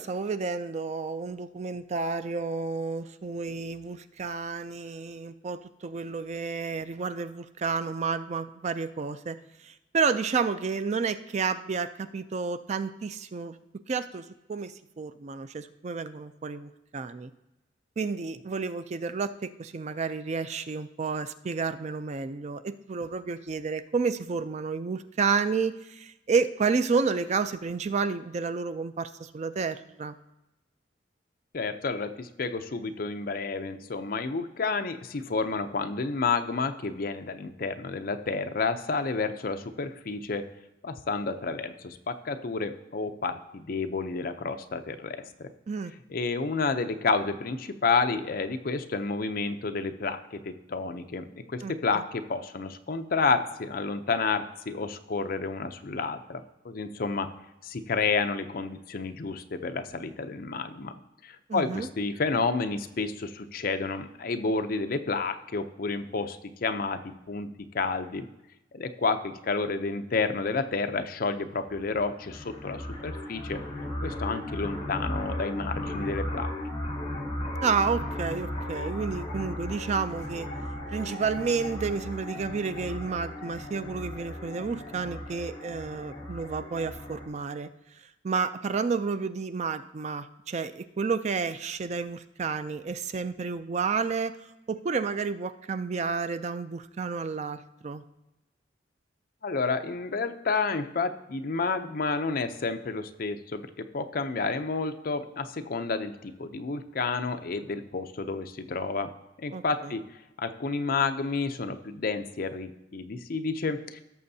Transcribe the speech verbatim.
Stavo vedendo un documentario sui vulcani, un po' tutto quello che riguarda il vulcano, magma, varie cose. Però diciamo che non è che abbia capito tantissimo, più che altro su come si formano, cioè su come vengono fuori i vulcani. Quindi volevo chiederlo a te così magari riesci un po' a spiegarmelo meglio e ti volevo proprio chiedere come si formano i vulcani e quali sono le cause principali della loro comparsa sulla Terra. Certo, allora ti spiego subito in breve, insomma, i vulcani si formano quando il magma che viene dall'interno della Terra sale verso la superficie passando attraverso spaccature o parti deboli della crosta terrestre. Mh, E una delle cause principali eh, di questo è il movimento delle placche tettoniche e queste okay. placche possono scontrarsi, allontanarsi o scorrere una sull'altra. Così insomma si creano le condizioni giuste per la salita del magma. Poi Mh-mh. questi fenomeni spesso succedono ai bordi delle placche oppure in posti chiamati punti caldi ed è qua che il calore interno della Terra scioglie proprio le rocce sotto la superficie, questo anche lontano dai margini delle placche. Ah, okay, okay. Quindi comunque diciamo che principalmente mi sembra di capire che è il magma sia quello che viene fuori dai vulcani che, ehm, lo va poi a formare. Ma parlando proprio di magma, cioè e quello che esce dai vulcani è sempre uguale oppure magari può cambiare da un vulcano all'altro? Allora, in realtà infatti il magma non è sempre lo stesso, perché può cambiare molto a seconda del tipo di vulcano e del posto dove si trova. E Okay. infatti alcuni magmi sono più densi e ricchi di silice,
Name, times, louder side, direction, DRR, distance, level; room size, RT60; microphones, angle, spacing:
voice 1, 0.0-9.4 9.6-13.6 13.9-17.3 18.0-30.1 45.7-45.9 51.6-52.0 61.5-61.9 77.6-80.5 80.9-87.7 88.2-94.4 94.7-98.0 109.5-109.9, right 5 dB, 40° right, 12 dB, 0.4 m, -30 dB
voice 2, 31.5-40.5 40.8-45.5 46.1-57.3 57.6-60.9 61.2-67.0 67.3-67.5 67.7-68.3 68.7-73.6 74.0-76.5 99.4-109.1 109.4-110.0 110.4-114.0, left 4 dB, 50° left, 9 dB, 0.6 m, -30 dB
sound 1, 71.7-87.3, left 1 dB, 30° left, 2.5 m, -36 dB
16.5 x 6.8 x 2.7 m, 0.96 s
head